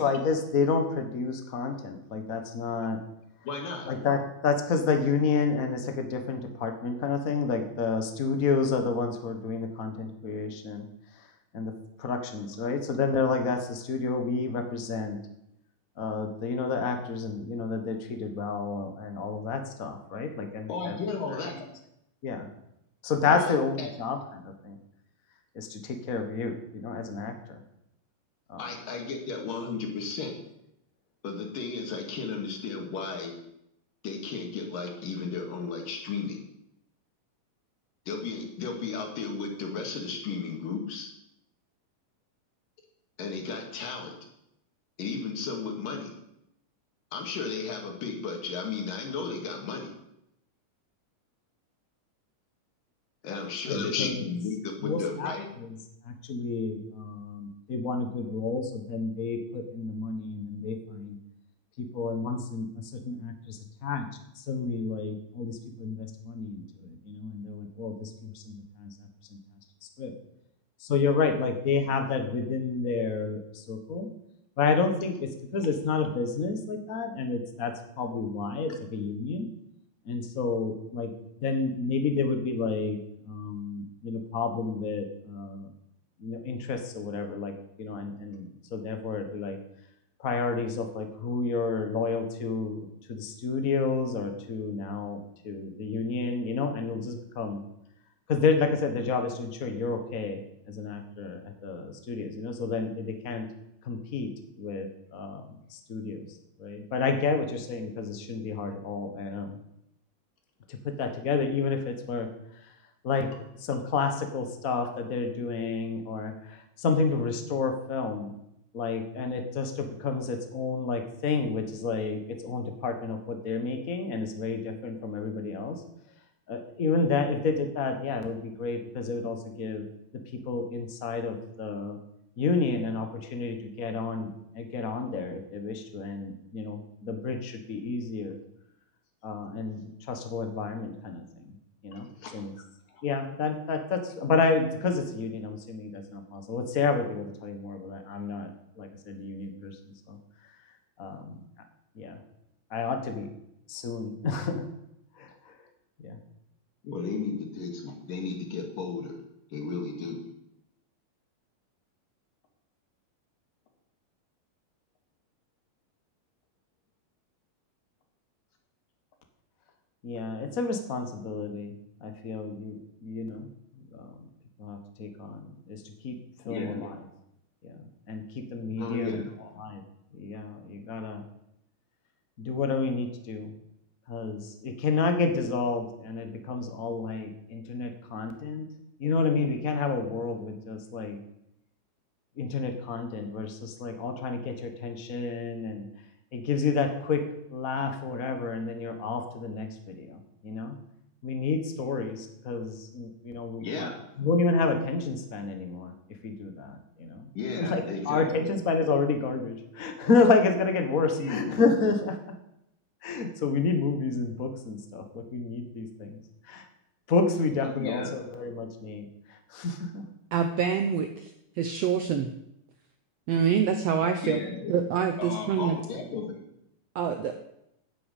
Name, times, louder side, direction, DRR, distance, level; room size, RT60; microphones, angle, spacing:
voice 1, 0.0-3.0 3.8-10.9 11.5-11.7 12.0-15.2 16.0-21.0 21.3-21.4 22.2-22.5 23.0-24.8 25.5-27.6 28.5-28.7 53.2-54.3 54.8-55.8 56.1-61.2 61.8-62.7 63.0-64.1 64.5-68.9 69.3-69.4 70.0-70.1 70.8-74.1 74.6-79.5 80.1-81.1 81.4-83.0 83.2-85.7 86.2-87.5 87.8-89.6 90.2-97.6 98.3-100.4 100.7-103.5 103.8-104.3 104.6-105.4 105.9-106.3 106.6-109.6 110.7-112.3 113.0-113.3 113.6-118.3 118.7-125.8 126.5-129.9 130.4-132.0 132.4-138.4 139.2-139.8 140.1-141.5 141.8-142.1 142.3-142.5 143.0-148.5 148.8-149.7 150.1-150.2 151.0-151.4 152.0-152.2 152.7-153.3 153.7-154.6 155.2-155.3 156.0-156.2 170.0-171.7 172.0-173.5 173.9-174.0 174.6-176.2 176.4-177.0 177.6-179.3 179.6-179.8 180.2-181.2 182.4-183.5 184.1-188.7 189.0-191.2 192.4-195.9 196.3-197.2 197.5-200.8 201.2-203.9 204.2-205.9 206.2-207.3 207.6-212.2 213.0-216.2 216.5-216.6 217.1-219.1 219.5-220.0, left 4 dB, 60° left, 6 dB, 0.8 m, -30 dB
voice 2, 3.4-3.9 20.7-21.7 23.4-23.9 28.6-30.4 31.2-33.3 34.0-36.4 38.1-41.1 43.2-44.1 45.0-46.1 47.1-49.9 53.2-55.5 141.9-142.4 142.9-143.0 156.8-159.2 159.5-160.2 176.5-176.8 178.8-179.3 203.6-204.0 207.4-208.5 211.2-211.6 217.6-218.2 224.2-224.7 225.2-226.4, left 5 dB, 80° left, 3 dB, 3.8 m, -34 dB
voice 3, 220.3-222.3 223.3-224.4 224.7-225.8 226.9-227.4, right 7 dB, 80° right, 7 dB, 1.5 m, -26 dB
9.7 x 9.4 x 8.3 m, 0.80 s
omnidirectional pair, 3.8 m